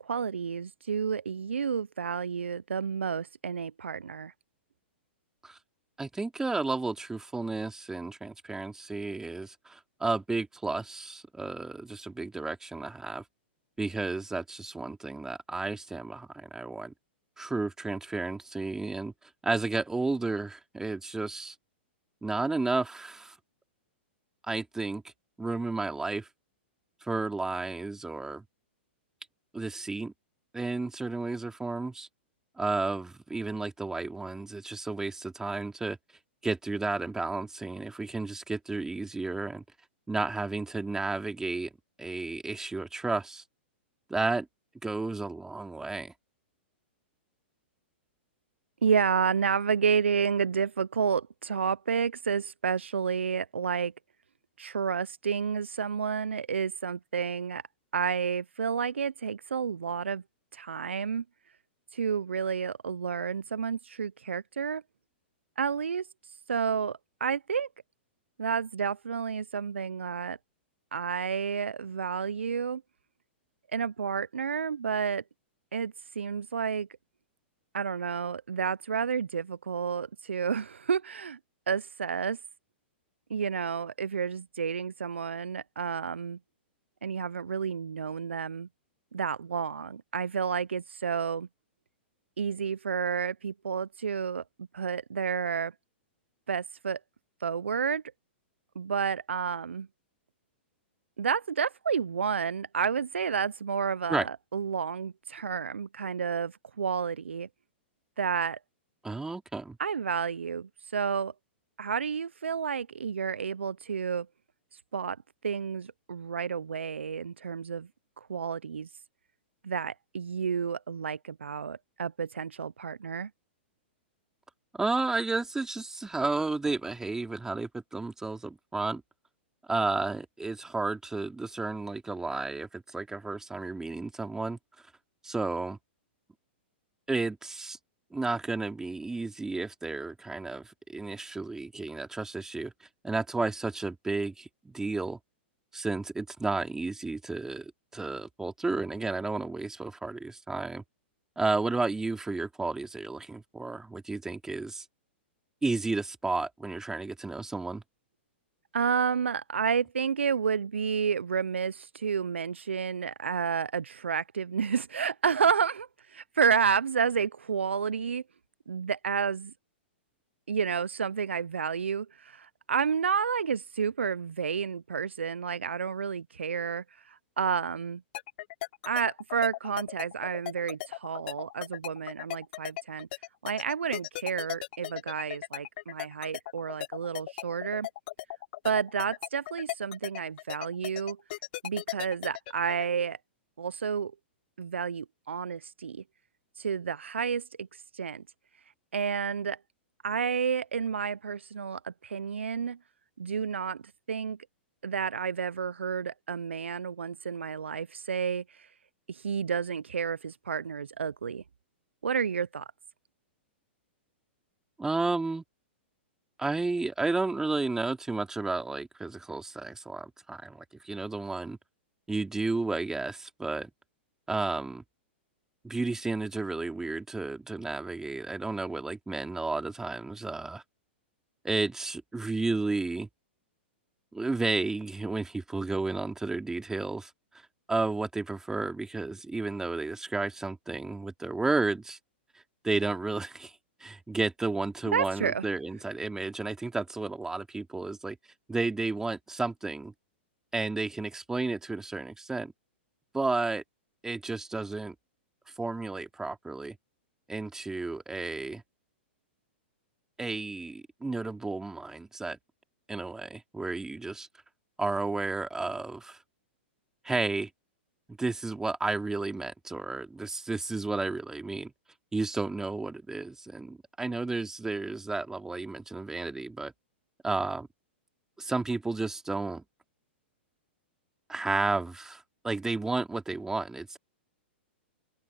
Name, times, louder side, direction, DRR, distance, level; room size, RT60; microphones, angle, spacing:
voice 1, 0.0-4.3 48.8-53.9 54.6-57.6 57.9-60.2 60.5-61.2 61.9-64.8 65.6-66.1 66.5-67.7 68.4-70.4 70.9-72.8 73.7-75.2 75.7-76.9 77.7-81.4 81.7-82.4 83.3-86.4 87.0-88.7 89.1-91.5 92.4-94.4 94.7-95.7 96.5-97.0 97.4-98.0 98.8-99.9 101.2-107.5 108.2-108.6 109.8-111.3 111.8-114.3 114.9-115.2 115.4-117.9 118.2-118.9 119.6-123.3 158.7-168.2 168.7-169.5 170.5-178.0 178.8-183.1 183.4-187.9 188.6-191.2 191.6-193.2 193.6-194.1 194.6-196.0 196.6-198.2 198.9-199.6 200.0-202.8 203.2-203.8 204.1-204.4 204.8-208.7 209.1-211.4 212.0-212.7 244.9-245.5, right 6 dB, 85° right, 0.5 m, -30 dB
voice 2, 6.0-13.2 13.8-16.9 17.4-19.1 19.4-21.5 22.2-23.3 24.5-25.0 25.4-26.3 27.0-28.4 29.5-30.1 30.5-32.1 32.6-36.0 36.4-39.6 40.1-41.7 42.0-43.4 44.1-44.5 44.8-46.1 104.1-104.3 109.0-109.8 124.7-129.0 129.7-134.6 135.2-135.8 137.1-137.8 138.1-142.7 143.0-145.2 145.7-150.8 151.4-154.8 155.6-157.8 214.8-215.4 216.4-221.6 222.1-223.7 224.3-224.8 225.6-230.6 231.4-233.1 234.1-237.1 237.7-242.0 242.6-243.5 243.8-248.2 248.5-249.9 250.5-252.5 253.1-253.6 254.0-254.9 255.6-256.8 257.3-258.6 260.2-262.4 262.9-264.3 264.8-266.2 267.0-267.5 268.2-271.7 272.1-276.7 277.2-277.7 278.4-279.6 281.3-284.0, right 3 dB, 10° right, 3.0 m, -32 dB
sound 1, 178.1-192.9, left 16 dB, 55° left, 4.1 m, -37 dB
open air
hypercardioid pair, 115°, 6 cm